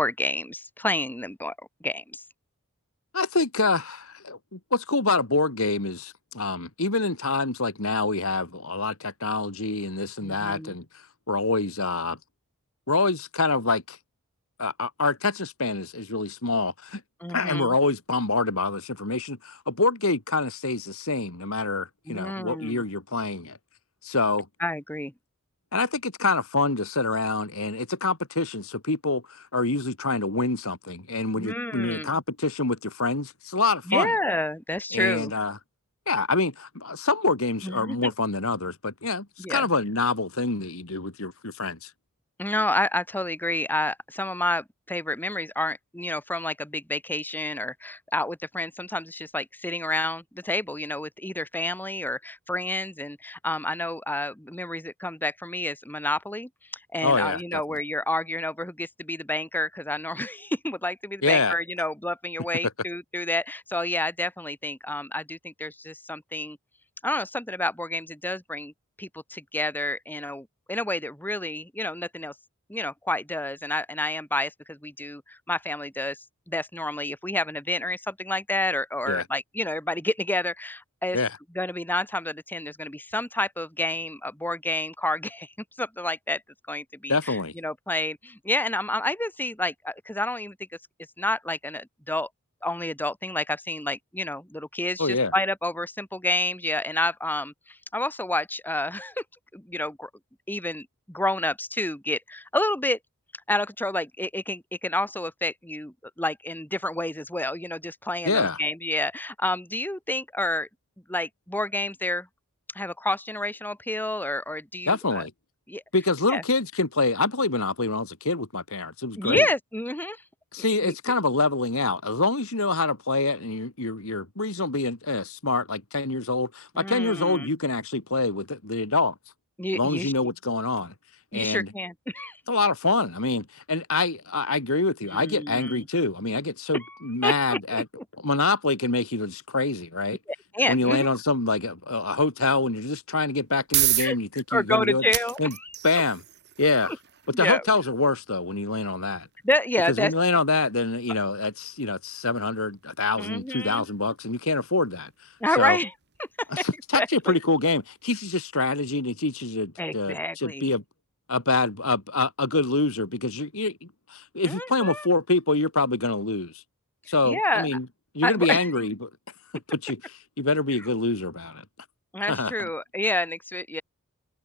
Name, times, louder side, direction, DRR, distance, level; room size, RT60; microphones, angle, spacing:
voice 1, 0.0-1.5 1.8-2.2 10.2-10.8 17.2-17.8 22.1-22.8 24.6-25.1 31.3-32.1 33.9-35.3 37.6-38.1 39.4-39.7 42.4-66.6 67.0-68.7 69.0-72.3 72.7-76.2 76.5-81.2 81.5-85.5 85.8-86.4 86.7-90.6 91.2-92.3 92.6-99.2 99.5-100.1 100.5-103.0 103.5-110.7 111.1-112.3 112.8-115.2 115.7-115.8 116.3-116.4 119.2-120.2 120.8-121.0 126.8-127.5 129.6-130.1 131.3-132.4 135.1-135.8 136.8-137.0 137.2-138.0 140.5-141.1 144.0-144.2 144.5-145.7 146.8-147.0 147.3-147.6 149.4-150.1 153.2-153.9 155.4-155.9 156.4-156.7 157.0-157.4 159.8-160.7 164.5-165.1 167.1-167.7 168.2-168.7 172.1-173.8, left 1 dB, 10° left, 3.6 m, -29 dB
voice 2, 3.1-10.8 11.3-12.2 12.9-14.0 14.6-17.0 17.3-23.6 24.0-24.5 25.7-34.1 34.9-35.5 36.1-41.9 57.0-57.8 61.2-61.5 79.1-79.2 81.1-81.3 87.1-87.5 95.0-95.3 108.3-108.6 114.9-115.3 115.9-119.4 120.5-129.1 129.7-130.9 131.3-131.7 132.5-137.8 138.2-140.2 140.7-145.0 145.4-145.5 145.8-146.2 146.6-146.9 147.3-149.3 149.9-155.1 155.6-155.8 156.5-160.8 161.3-163.8 164.1-166.5 167.1-167.8 168.1-169.1 169.7-171.6 172.3-172.7, left 3 dB, 65° left, 2.5 m, -25 dB
sound 1, 143.2-158.1, right 15 dB, 50° right, 3.3 m, -34 dB
open air
head